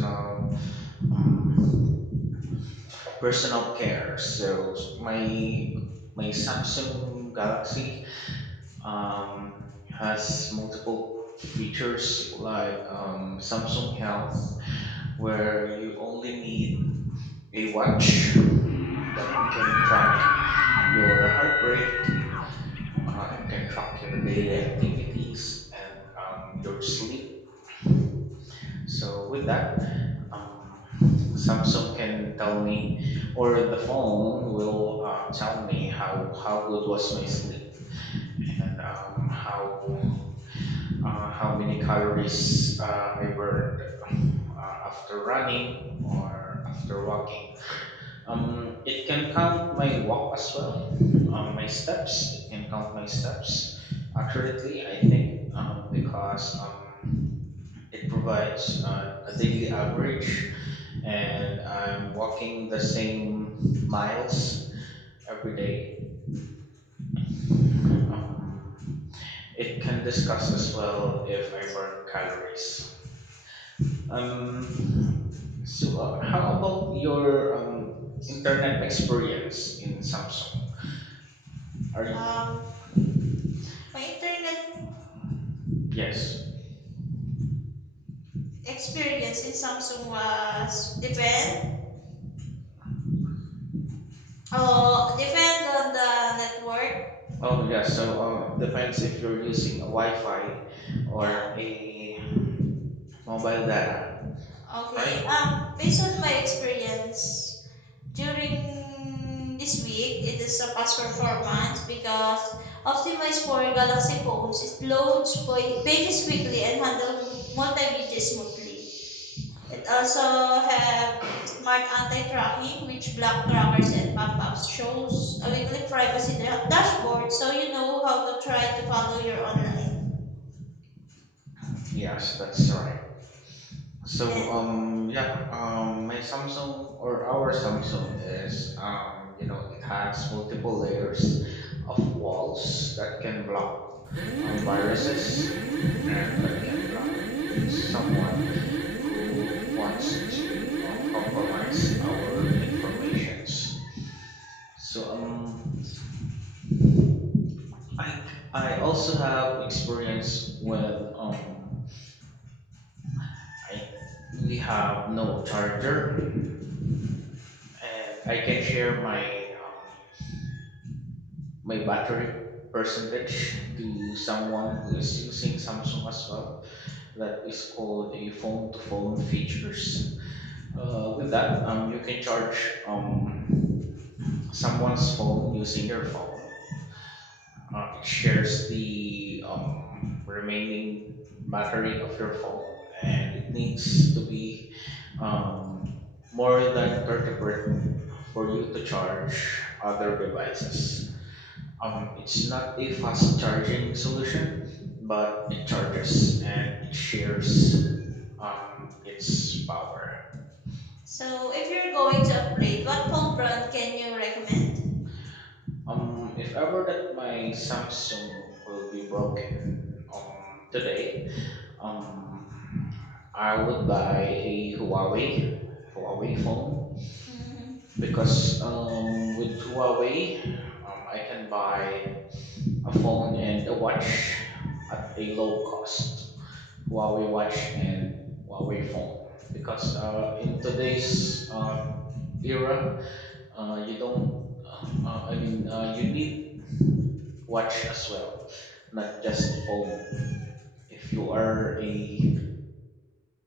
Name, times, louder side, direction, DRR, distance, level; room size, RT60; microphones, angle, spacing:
voice 1, 0.0-5.9 6.2-8.5 8.8-9.5 9.9-11.0 11.4-19.3 19.5-27.2 27.6-28.0 28.4-37.6 37.9-43.7 44.0-57.3 57.6-65.8 66.3-66.4 67.0-72.9 73.4-77.9 78.3-81.2 81.7-82.2 82.9-83.9 84.8-86.5 86.9-87.5 88.3-88.4 88.9-89.0 90.5-91.5 92.1-92.5 92.8-93.9 94.5-94.9 97.3-102.9 103.3-104.6 104.9-106.0 107.2-107.3 108.1-108.6 109.2-109.4 109.7-109.8 110.2-110.3 111.4-111.7 113.8-113.9 115.5-116.6 117.2-119.8 121.2-121.6 123.4-124.5 124.8-125.7 126.2-126.3 126.6-126.7 128.8-129.0 129.5-130.3 131.6-132.9 133.4-133.8 134.0-143.7 144.1-147.1 147.5-154.4 154.8-156.3 156.6-162.1 163.0-163.8 164.3-167.2 167.8-169.7 170.1-170.5 170.8-171.2 171.6-172.3 172.7-183.8 184.2-186.5 186.9-187.3 187.7-191.0 191.4-195.9 196.3-207.9 208.4-210.2 210.7-210.8 212.1-212.3 212.6-213.3 214.5-215.5 215.8-219.8 220.1-225.5 226.0-227.3 227.9-239.1 239.5-244.3 244.6-247.0 247.5-250.3 250.9-252.4, equal, 15° right, -4 dB, 0.8 m, -28 dB
sound 1, 18.6-25.5, left 7 dB, 85° left, 0.5 m, -25 dB
voice 2, 82.1-83.0 83.9-84.6 88.6-91.6 94.5-96.9 101.2-101.5 104.7-107.5 108.1-118.8 119.7-121.2 121.6-129.7 134.1-134.5 154.1-154.7 155.8-156.0 156.4-156.5 163.3-164.4 167.7-167.8 169.7-170.6 174.0-174.2 186.5-187.1 211.1-214.6 218.6-219.1 227.2-228.0 229.1-229.7 240.8-240.9 250.0-250.4, left 1 dB, 15° left, -5 dB, 1.9 m, -27 dB
sound 2, 144.1-153.3, right 4 dB, 60° right, 0.6 m, -30 dB
5.0 x 4.8 x 5.5 m, 1.4 s
head